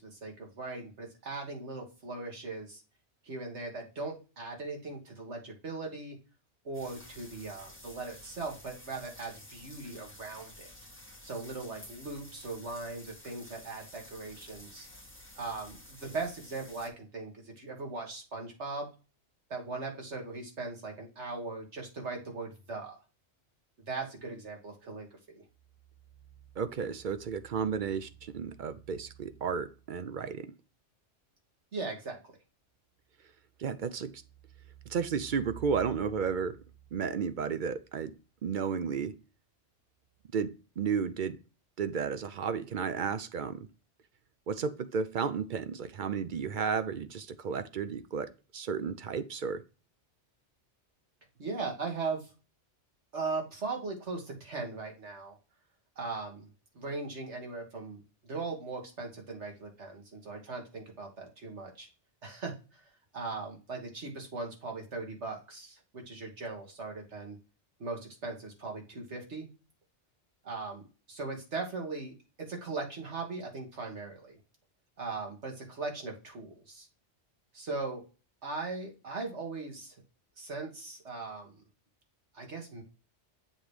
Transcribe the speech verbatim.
for the sake of writing, but it's adding little flourishes here and there that don't add anything to the legibility or to the uh, the letter itself, but rather adds beauty around it. So little like loops or lines or things that add decorations. Um, the best example I can think is if you ever watch SpongeBob, that one episode where he spends like an hour just to write the word "the." That's a good example of calligraphy. Okay, so it's like a combination of basically art and writing. Yeah, exactly. Yeah, that's like it's actually super cool. I don't know if I've ever met anybody that I knowingly did knew did did that as a hobby. Can I ask um what's up with the fountain pens? Like how many do you have? Are you just a collector? Do you collect certain types or Yeah, I have uh, probably close to ten right now, um, ranging anywhere from, they're all more expensive than regular pens, and so I try not to think about that too much. um, like the cheapest one's probably thirty bucks, which is your general starter pen. Most expensive is probably two fifty. Um, so it's definitely, it's a collection hobby, I think primarily, um, but it's a collection of tools. So I, I've always, since, um, I guess, m-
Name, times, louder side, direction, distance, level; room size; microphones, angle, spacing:
voice 1, 0.0-2.8 3.2-6.2 6.6-10.7 11.2-14.9 15.4-18.9 19.5-23.0 23.9-25.4 31.7-32.2 51.4-52.3 53.1-55.4 56.0-56.5 56.7-61.9 62.2-62.9 63.1-67.4 67.8-69.5 70.4-70.8 71.1-74.4 75.0-76.9 77.5-78.0 78.4-79.9 80.4-81.5 82.3-82.8, right 3 dB, 70° right, 2.1 m, -39 dB
sound 1, 6.7-16.9, left 1 dB, 10° left, 1.4 m, -51 dB
sound 2, 25.5-30.1 33.4-38.1 40.2-40.3, right 10 dB, 55° left, 1.4 m, -53 dB
voice 2, 26.6-30.5 33.6-34.2 34.9-36.6 36.9-38.1 38.4-39.2 40.3-41.4 41.8-43.7 44.5-49.6, right 6 dB, 55° right, 0.6 m, -33 dB
7.7 x 3.0 x 4.9 m
omnidirectional pair, 1.2 m